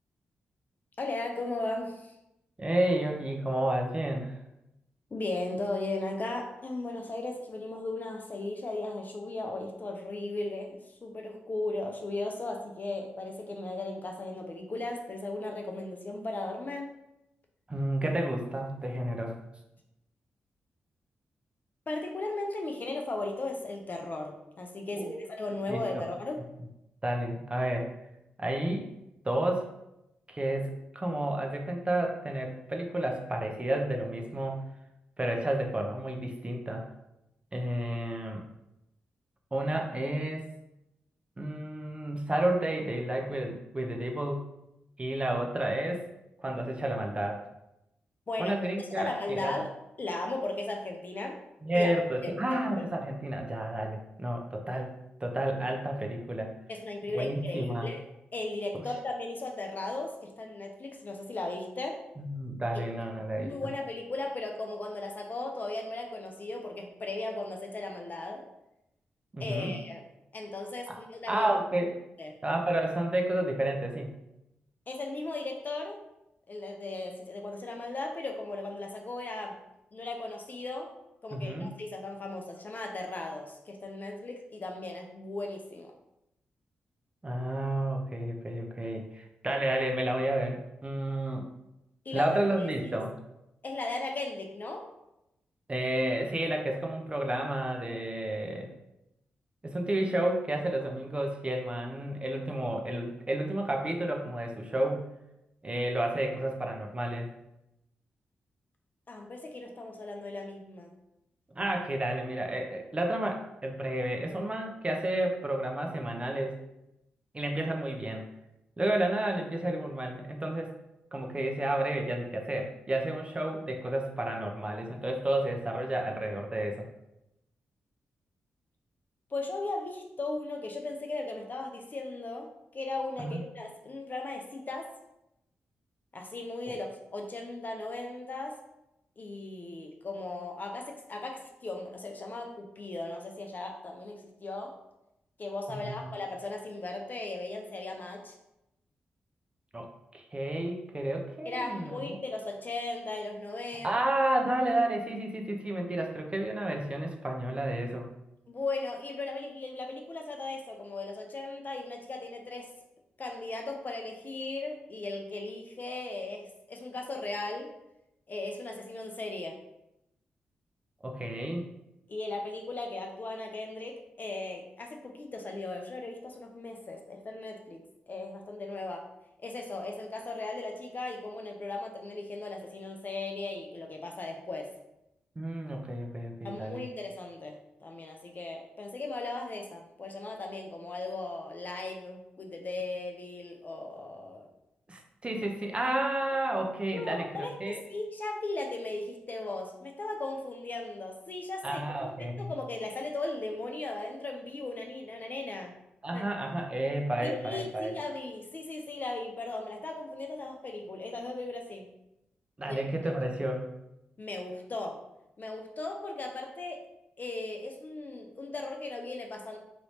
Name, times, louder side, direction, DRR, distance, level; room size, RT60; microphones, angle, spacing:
voice 1, 1.0-2.1 5.1-16.9 21.9-26.4 48.3-48.6 49.0-51.4 51.7-51.9 52.2-52.9 56.7-58.0 58.3-62.0 63.4-68.4 69.4-70.0 70.3-71.5 72.2-72.4 74.9-76.0 76.5-79.6 79.9-80.9 81.2-85.9 92.0-93.0 93.6-94.9 109.1-110.9 129.3-134.9 136.1-138.6 139.2-144.8 145.4-148.4 151.4-154.0 158.5-162.7 163.2-167.7 168.3-169.6 172.1-177.8 178.1-179.1 179.4-184.7 186.4-194.5 196.9-205.7 206.1-206.2 207.2-211.9 212.7-212.8 214.2-215.0 215.4-216.8 217.2-219.6, left 2 dB, 45° left, 2 dB, 0.6 m, -37 dB
voice 2, 2.6-4.3 17.7-19.4 24.9-25.2 25.7-26.0 27.0-27.9 28.4-28.9 29.2-29.7 30.3-34.6 35.2-36.8 37.5-38.4 39.5-40.5 41.4-44.4 45.0-46.0 46.4-47.4 48.4-49.5 51.6-54.9 55.2-56.5 57.1-57.9 62.2-63.5 69.3-69.8 70.9-71.0 71.3-72.0 72.4-74.1 81.3-81.7 87.2-91.5 92.1-93.1 95.7-98.7 99.6-105.1 105.6-107.3 111.5-116.6 117.3-118.3 118.8-120.7 121.1-126.9 133.2-133.4 145.7-146.1 149.7-149.9 150.1-152.2 153.8-158.1 171.0-171.6 185.4-186.8 194.9-197.8 201.6-202.5 206.0-207.9 212.6-213.6, right 1 dB, 25° right, 2 dB, 0.6 m, -31 dB
3.0 x 2.6 x 3.1 m, 0.88 s
supercardioid pair, 45°, 4 cm